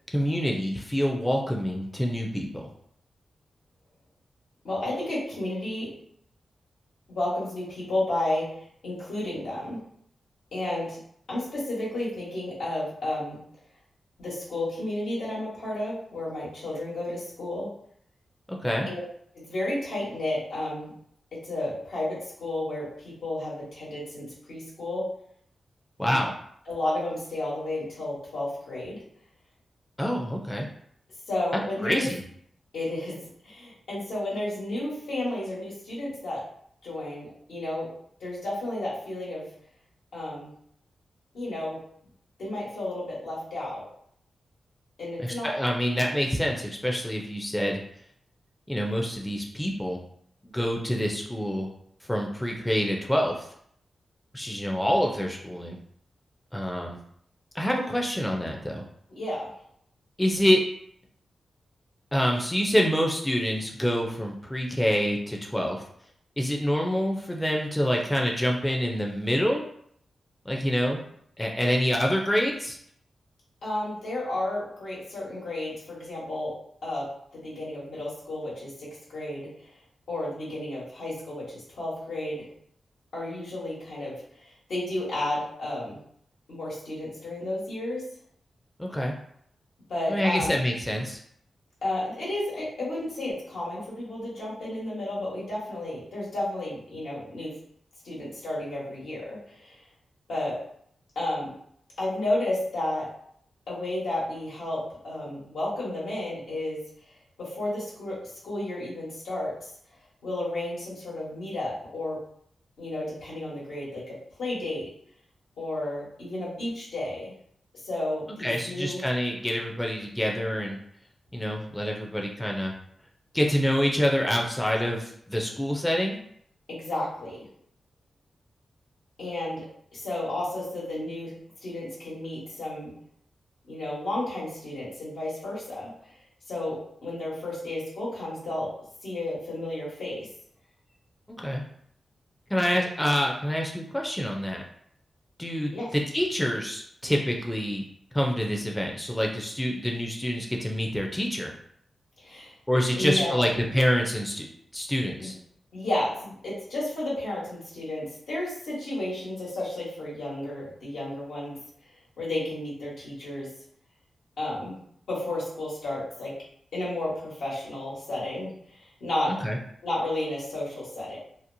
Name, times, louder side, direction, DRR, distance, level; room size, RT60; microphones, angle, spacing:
voice 1, 0.1-2.6 18.5-18.9 26.0-26.3 30.0-30.7 31.8-32.2 45.2-47.8 48.7-50.0 50.4-51.7 52.1-53.5 54.3-55.8 56.5-57.0 57.5-58.8 60.2-60.6 62.1-65.8 66.4-69.6 70.5-71.0 71.4-72.8 88.8-89.1 90.1-91.2 118.4-120.8 121.3-122.7 123.3-126.2 141.3-141.6 142.5-144.6 145.4-147.8 148.1-151.5 152.7-154.5 154.7-155.4 169.4-169.6, equal, 10° left, 0 dB, 0.4 m, -26 dB
voice 2, 4.6-5.9 7.1-8.5 8.8-9.8 10.5-11.0 11.3-13.4 14.2-17.7 18.9-19.0 19.3-20.9 21.3-25.1 26.0-26.2 26.7-29.0 31.3-32.1 32.7-33.2 33.4-36.4 36.8-37.9 38.2-39.5 40.1-40.5 41.3-41.8 42.4-43.8 45.0-45.5 59.1-59.5 73.6-76.5 76.8-79.5 80.1-82.5 83.1-84.1 84.4-86.0 86.5-88.0 89.9-90.5 91.8-97.5 98.0-99.8 100.3-100.6 101.1-101.5 102.0-103.1 103.7-106.8 107.4-109.5 110.2-112.2 112.8-114.9 115.6-117.3 117.8-119.0 126.7-127.5 129.2-129.7 129.9-131.3 131.6-132.9 133.6-135.9 136.5-138.7 139.0-140.3 145.7-145.9 152.2-152.5 153.0-153.6 155.2-155.3 155.7-161.6 162.2-163.5 164.4-164.8 165.1-166.4 166.7-168.5 169.0-169.4 169.8-171.2, left 1 dB, 85° left, -7 dB, 1.2 m, -32 dB
2.8 x 2.1 x 2.6 m, 0.67 s
cardioid pair, 65°, 0 cm